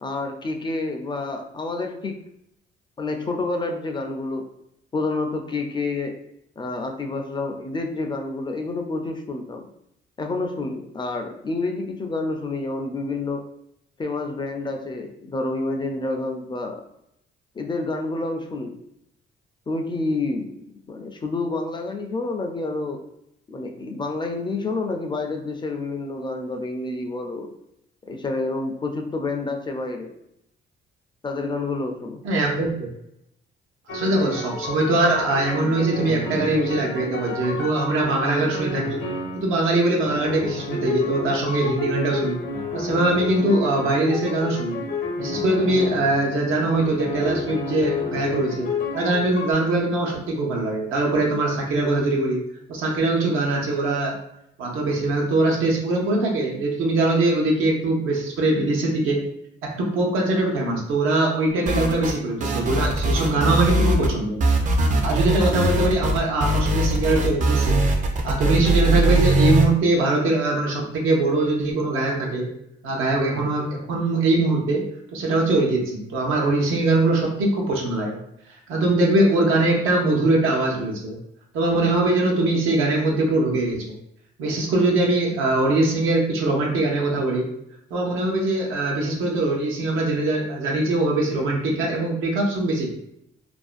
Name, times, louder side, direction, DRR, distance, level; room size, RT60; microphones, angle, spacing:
voice 1, 0.0-2.2 3.0-4.4 4.9-6.1 6.6-9.6 10.2-13.4 14.0-16.8 17.5-18.8 19.7-20.5 20.9-23.0 23.5-27.5 28.1-30.1 31.2-32.2, left 3 dB, 25° left, 4 dB, 0.3 m, -28 dB
voice 2, 32.2-32.9 33.9-39.0 39.3-42.4 42.7-44.8 45.2-48.7 48.9-52.4 52.7-54.2 54.6-59.2 59.6-64.4 65.0-67.8 68.2-72.5 72.8-74.8 75.1-78.2 78.7-81.2 81.5-84.0 84.4-87.5 87.9-92.9, right 2 dB, 90° right, -1 dB, 0.7 m, -22 dB
sound 1, 33.9-39.5 40.1-46.4 46.7-49.5, left 3 dB, 65° left, 0.6 m, -30 dB
sound 2, 61.7-62.2 62.4-64.1 64.4-69.7, right 2 dB, 40° right, 0.4 m, -20 dB
2.5 x 2.1 x 2.4 m, 0.77 s
cardioid pair, 90°, 20 cm